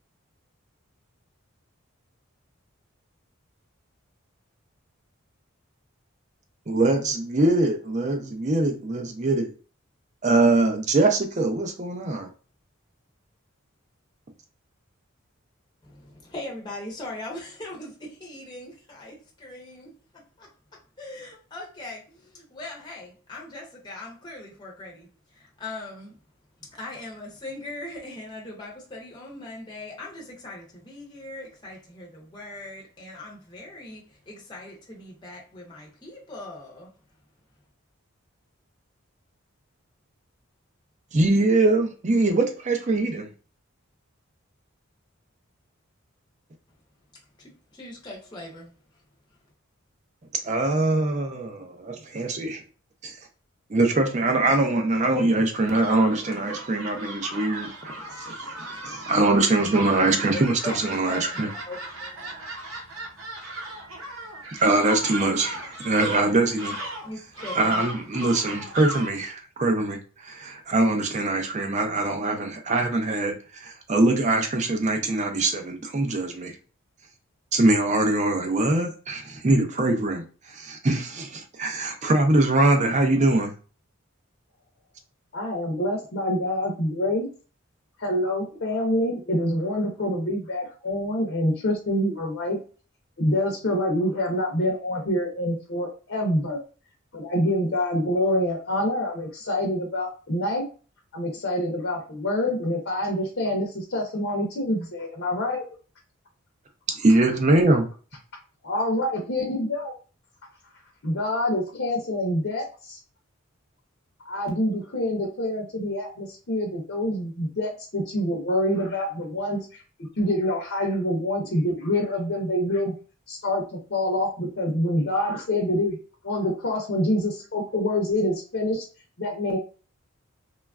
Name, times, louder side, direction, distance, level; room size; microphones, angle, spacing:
voice 1, 6.7-9.5 10.2-12.3 41.1-43.3 50.4-52.6 53.0-53.2 53.7-57.9 58.2-61.5 64.6-66.8 67.6-76.6 77.5-83.5 106.9-107.9, right 2 dB, 35° right, 0.5 m, -23 dB
voice 2, 15.8-26.2 26.6-36.9 47.4-49.0 60.3-62.3 67.0-67.8, left 2 dB, 20° left, 0.6 m, -40 dB
sound 1, 55.6-69.1, right 1 dB, 70° right, 0.8 m, -36 dB
voice 3, 85.3-87.3 88.0-92.6 93.2-96.6 97.1-100.7 101.1-105.7 108.6-109.9 111.0-113.0 114.3-119.8 120.2-122.9 123.3-126.0 126.2-128.8 129.2-129.6, left 1 dB, 55° left, 0.6 m, -26 dB
3.1 x 2.3 x 2.3 m
head